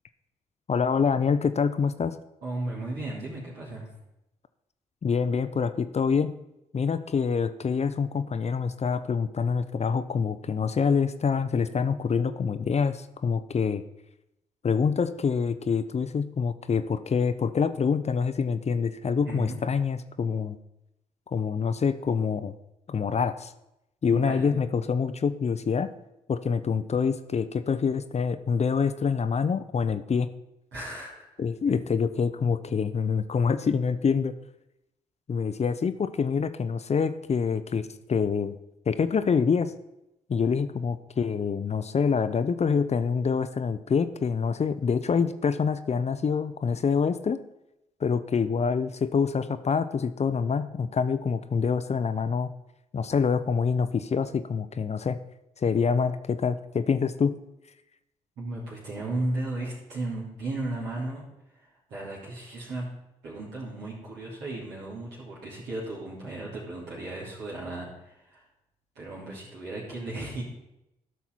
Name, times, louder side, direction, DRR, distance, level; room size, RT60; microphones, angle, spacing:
voice 1, 0.7-2.2 5.0-6.4 6.7-13.8 14.6-20.6 21.3-22.5 22.9-23.5 24.0-25.9 26.3-30.3 31.4-34.3 35.3-38.5 38.9-39.7 40.3-47.4 48.0-52.5 52.9-55.2 55.6-57.3, left 6 dB, 35° left, 11 dB, 0.7 m, -26 dB
voice 2, 2.4-3.9 19.2-19.6 24.1-24.5 30.7-31.3 58.4-61.2 61.5-62.9 63.2-68.4 68.9-70.4, right 2 dB, 70° right, -7 dB, 3.1 m, -35 dB
12.5 x 5.7 x 4.6 m, 0.87 s
hypercardioid pair, 40°, 18 cm